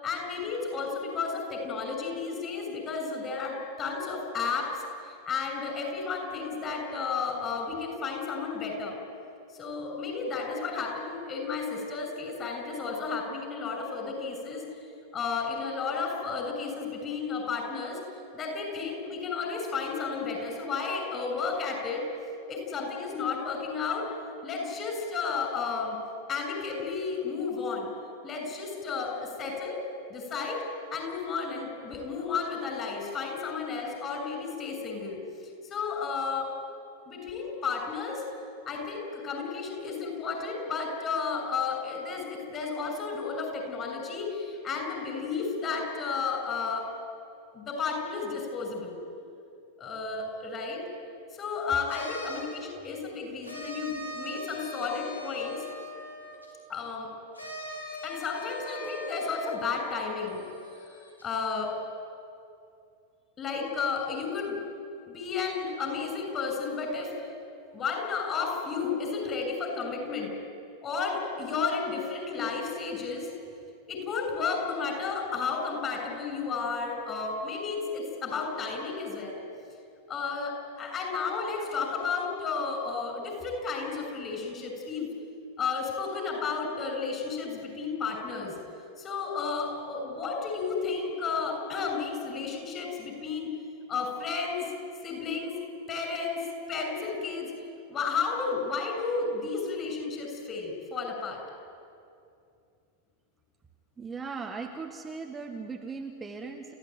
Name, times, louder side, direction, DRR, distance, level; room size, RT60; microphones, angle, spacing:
voice 1, 0.0-4.7 5.0-9.0 9.5-14.7 15.1-18.0 18.3-22.0 22.5-24.1 24.4-26.0 26.3-27.9 28.2-29.8 30.1-30.6 30.9-35.2 35.6-36.5 37.1-38.2 38.7-46.9 47.5-49.0 49.8-50.8 51.3-55.6 56.7-57.1 58.0-60.4 60.7-60.9 61.2-61.7 63.4-64.6 65.1-67.1 67.7-70.3 70.8-73.3 73.9-79.4 80.1-85.1 85.6-88.5 89.0-93.5 93.9-94.7 95.0-95.6 95.9-97.5 97.9-101.4, left 5 dB, 25° left, 3 dB, 7.2 m, -32 dB
sound 1, 51.9-52.6 53.4-56.5 57.4-61.3, left 1 dB, 80° left, 5.4 m, -41 dB
voice 2, 104.0-106.7, right 4 dB, 15° right, 3 dB, 1.6 m, -38 dB
29.5 x 15.5 x 9.4 m, 2.5 s
figure-of-eight pair, 90°, 0 cm